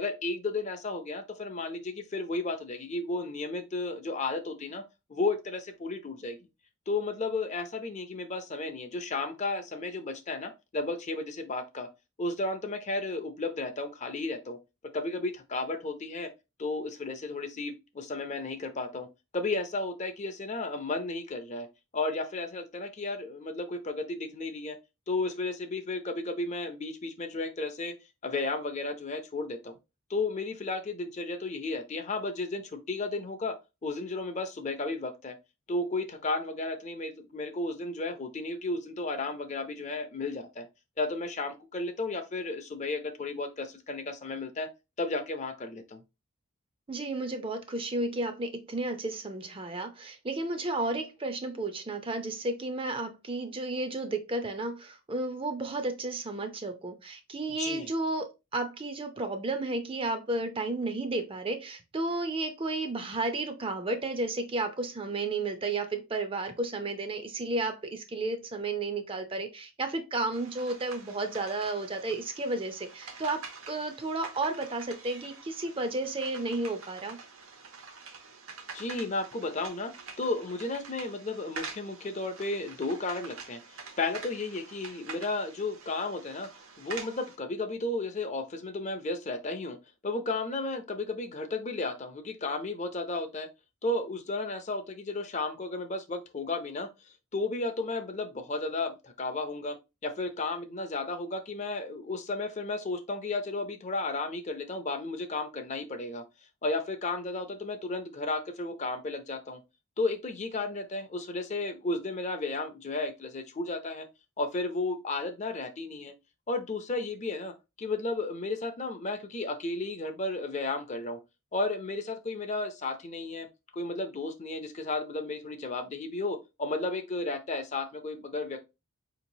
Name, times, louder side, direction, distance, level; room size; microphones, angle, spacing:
voice 1, 0.0-4.8 5.1-6.4 6.9-11.9 12.2-14.6 14.9-16.3 16.6-19.1 19.3-21.7 21.9-24.8 25.1-27.9 28.2-29.7 30.1-33.6 33.8-35.4 35.7-40.7 41.0-44.7 45.0-46.0 57.6-57.9 78.7-79.9 80.2-83.6 84.0-86.5 86.8-89.8 90.0-93.5 93.8-96.9 97.3-99.8 100.0-106.2 106.6-109.6 110.0-114.1 114.4-116.1 116.5-121.2 121.5-123.5 123.7-128.6, left 2 dB, 35° left, 0.5 m, -33 dB
voice 2, 46.9-77.2, right 2 dB, 25° right, 0.4 m, -32 dB
sound 1, 70.3-87.4, right 4 dB, 80° right, 0.9 m, -46 dB
4.5 x 2.9 x 2.6 m
head